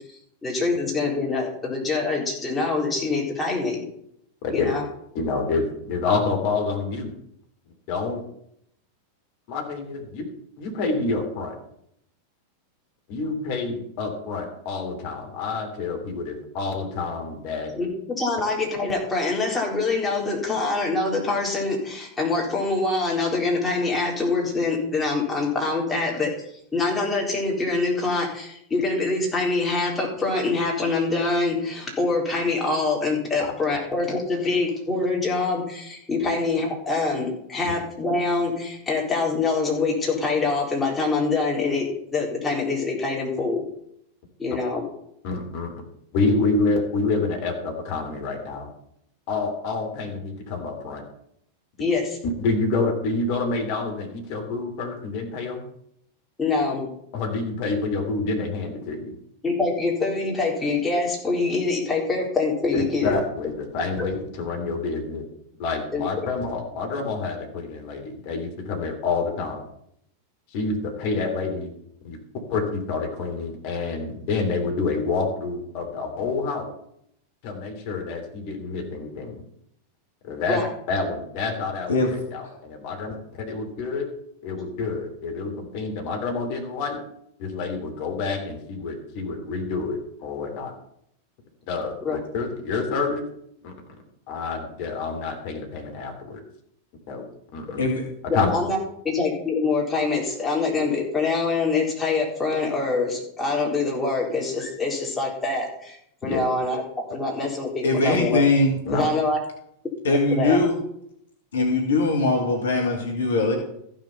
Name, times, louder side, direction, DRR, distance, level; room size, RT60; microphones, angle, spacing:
voice 1, 0.4-3.9 4.5-4.8 17.8-26.3 26.7-43.6 44.4-44.8 51.8-52.2 56.4-56.9 59.4-63.1 65.9-66.0 80.5-80.7 92.0-92.2 98.3-98.8 99.0-106.0 106.2-108.4 108.9-109.4 110.4-110.6, left 3 dB, 15° left, -2 dB, 3.7 m, -25 dB
voice 2, 4.4-4.7 5.1-7.1 7.9-8.2 9.5-10.3 10.6-11.6 13.1-17.7 33.4-33.5 37.6-37.7 45.2-45.7 46.1-48.7 49.3-51.0 52.2-55.6 57.1-59.1 62.7-65.3 65.6-69.7 70.5-71.7 72.0-72.2 72.5-76.7 77.4-79.4 80.2-80.6 80.9-84.1 84.4-87.0 87.4-90.7 91.7-93.2 93.6-93.7 94.3-96.4 97.1-97.2 97.5-97.9 98.3-98.5 106.2-106.4 108.8-109.1, left 3 dB, 45° left, 2 dB, 2.9 m, -28 dB
voice 3, 107.8-108.7 110.0-110.7 111.5-113.6, left 2 dB, 65° left, 2 dB, 2.0 m, -21 dB
14.5 x 6.5 x 5.7 m, 0.74 s
figure-of-eight pair, 90°, 0 cm